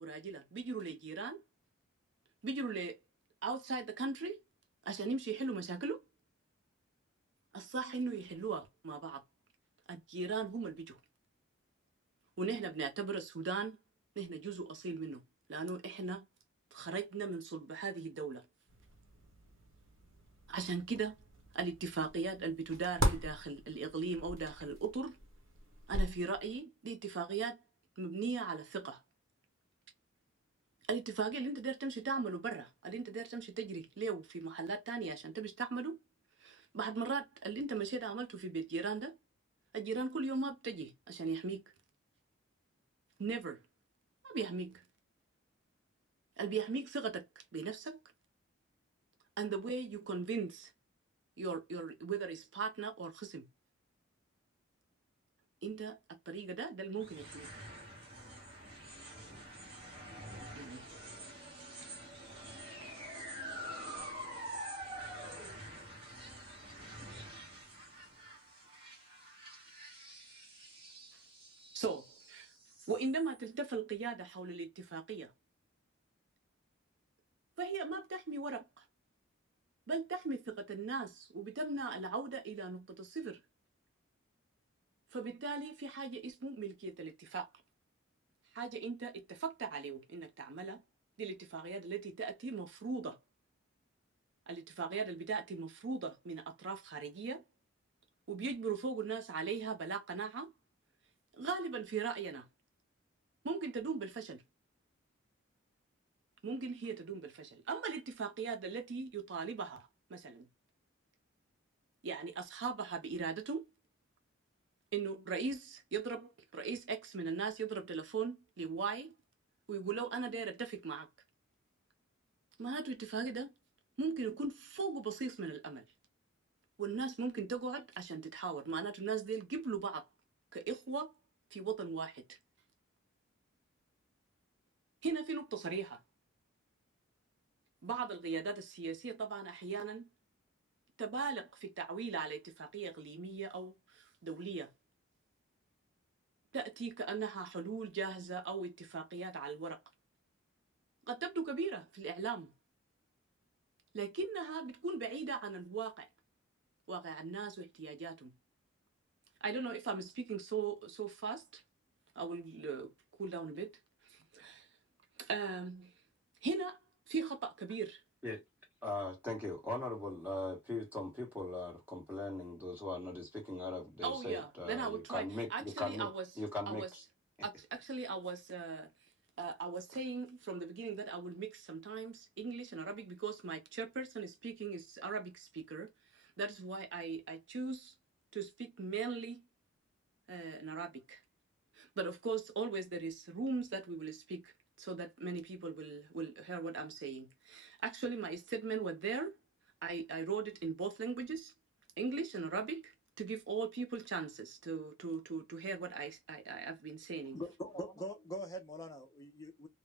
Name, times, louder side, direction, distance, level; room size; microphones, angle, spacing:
voice 1, 0.0-1.4 2.4-3.0 3.4-4.4 4.9-6.0 7.5-9.2 9.9-11.0 12.4-13.8 14.2-15.2 15.5-16.3 16.7-18.4 20.5-21.2 21.5-25.2 25.9-27.6 28.0-29.0 30.9-36.0 36.4-39.2 39.7-41.6 43.2-43.6 44.2-44.8 46.4-47.3 47.5-48.0 49.4-50.7 51.4-53.5 55.6-57.5 60.5-60.9 61.8-61.9 71.7-72.5 72.9-75.3 77.6-78.8 79.9-83.4 85.1-87.5 88.5-90.8 91.2-93.2 94.5-97.4 98.3-100.5 101.4-102.5 103.4-104.4 106.4-110.5 112.0-113.7 114.9-119.1 119.7-121.1 122.6-123.5 124.0-125.8 126.8-130.1 130.5-131.1 131.5-132.4 135.0-136.0 137.8-140.0 141.0-144.7 146.5-149.8 151.1-152.5 153.9-156.1 156.9-158.3 159.4-161.6 162.2-162.9 163.2-163.7 164.1-164.7 165.2-165.9 166.4-166.8 167.1-168.0 174.0-176.3 176.7-176.9 177.4-178.9 179.4-185.9 186.2-187.9 188.3-189.4 190.3-191.2 191.8-194.5 194.8-199.3 199.8-201.5 202.0-202.9 203.2-207.4, right 4 dB, 60° right, 0.5 m, -39 dB
sound 1, 18.7-26.6, equal, 80° right, 0.9 m, -40 dB
sound 2, 57.0-73.5, right 1 dB, 25° right, 0.7 m, -47 dB
voice 2, 168.8-176.1 176.4-177.0, left 2 dB, 10° right, 1.1 m, -40 dB
voice 3, 207.3-209.7, equal, 15° left, 0.4 m, -43 dB
2.1 x 2.0 x 3.3 m
head